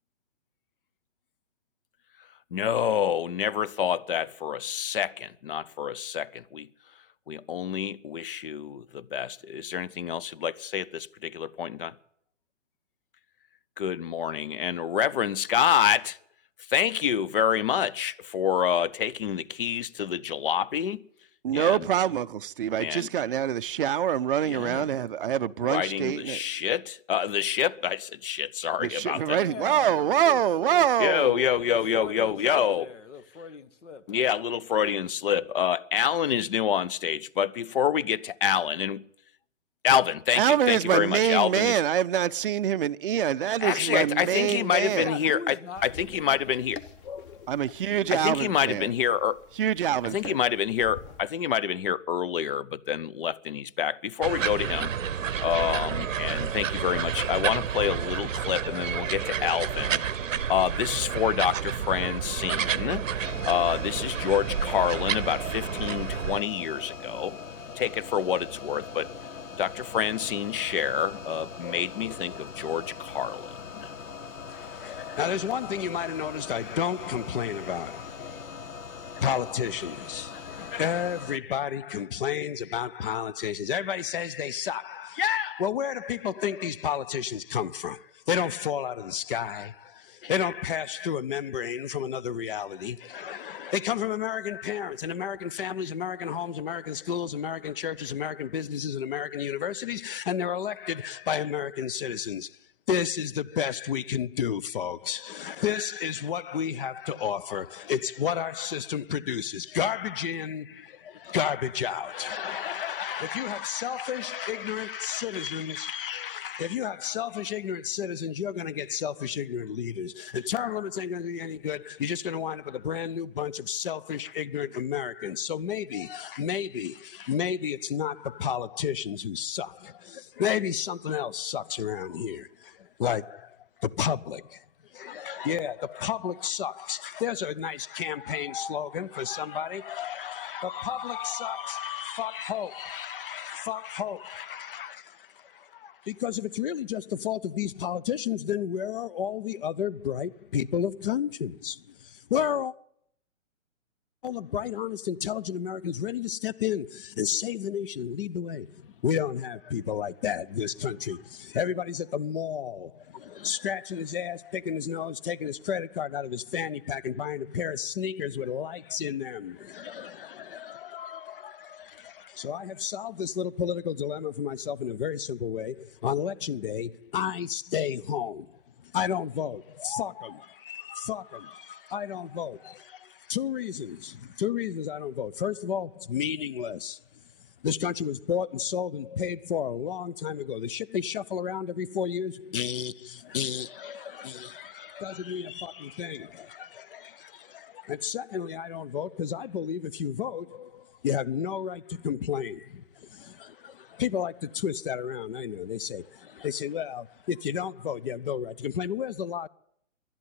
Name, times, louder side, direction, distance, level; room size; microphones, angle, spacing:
voice 1, 2.5-6.7 7.3-12.0 13.8-16.2 16.7-21.0 21.5-21.9 22.8-23.1 24.4-24.9 25.6-29.4 31.0-32.9 34.1-39.0 39.8-41.8 43.6-47.5 48.1-49.4 50.0-54.9 55.4-60.0 60.5-67.4 67.8-69.1 69.6-73.9 74.5-78.6 79.2-102.5 102.9-132.7 133.0-133.5 133.8-134.6 134.9-145.2 145.5-152.7 154.2-178.5 178.9-187.0 187.6-202.8 203.1-209.5, left 9 dB, 45° left, 0.5 m, -30 dB
voice 2, 21.4-26.4 28.8-31.4 40.4-45.1 47.5-48.9 49.6-50.3, right 10 dB, 45° right, 0.5 m, -25 dB
voice 3, 29.2-30.4 30.7-30.9 31.6-34.3 44.5-44.7 45.0-46.6, left 5 dB, 65° left, 1.3 m, -40 dB
sound 1, 45.8-51.2, left 6 dB, 25° left, 1.1 m, -47 dB
sound 2, 54.2-66.4, right 8 dB, 75° right, 0.7 m, -30 dB
sound 3, 63.2-81.4, left 6 dB, 85° left, 0.8 m, -41 dB
12.0 x 10.5 x 9.5 m
figure-of-eight pair, 140°, 39 cm